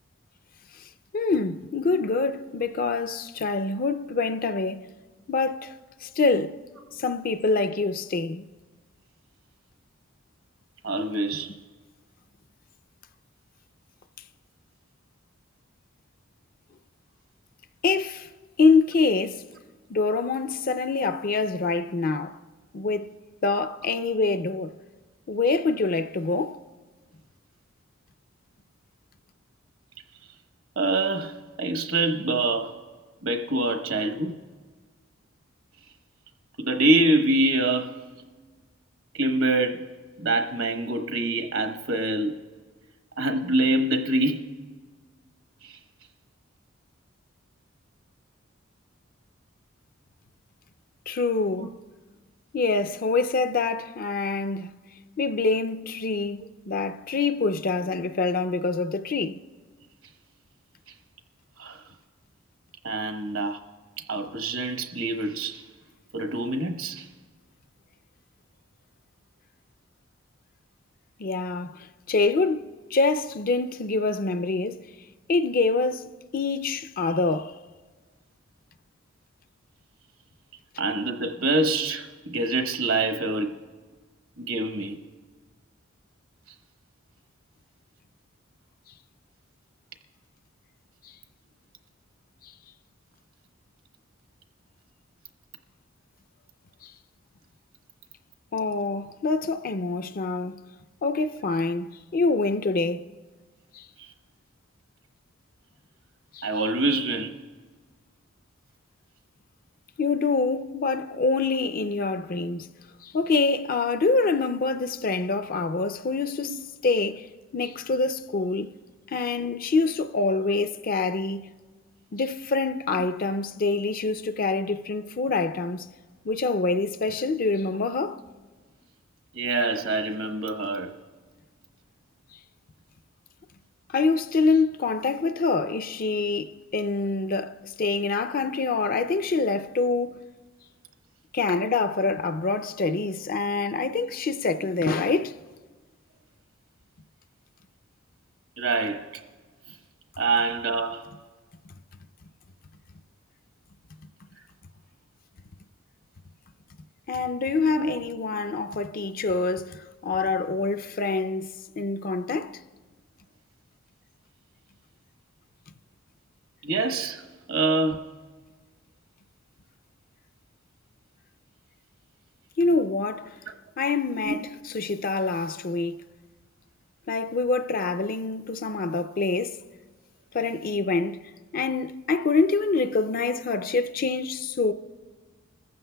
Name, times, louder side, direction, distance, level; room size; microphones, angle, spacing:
voice 1, 1.1-4.9 5.3-5.7 6.0-6.6 6.9-8.4 17.8-18.3 18.6-19.5 19.9-22.4 22.7-23.1 23.4-24.7 25.3-26.6 51.1-51.8 52.5-54.7 55.2-59.4 71.2-74.8 75.3-77.6 96.8-96.9 98.5-100.6 101.0-103.1 103.7-103.8 106.3-106.5 110.0-112.7 113.0-117.3 117.5-118.7 119.1-121.5 122.1-125.9 126.2-128.2 133.9-140.2 141.3-145.4 157.1-162.6 172.6-173.3 173.8-174.5 174.7-176.0 177.1-179.6 180.3-184.7, left 3 dB, 45° left, 0.4 m, -25 dB
voice 2, 10.8-11.5 20.9-21.0 30.8-32.7 33.2-34.4 36.6-38.0 39.1-39.9 40.2-42.4 43.2-44.5 45.6-45.8 61.6-61.8 62.8-63.6 64.1-65.6 66.1-67.1 80.8-83.6 84.4-85.0 104.0-104.1 106.4-107.3 116.5-116.6 129.3-130.9 148.6-149.1 150.2-151.1 157.8-158.0 166.6-167.2 167.5-168.1 174.2-174.3, right 2 dB, 80° right, 1.0 m, -25 dB
28.0 x 15.0 x 2.2 m
head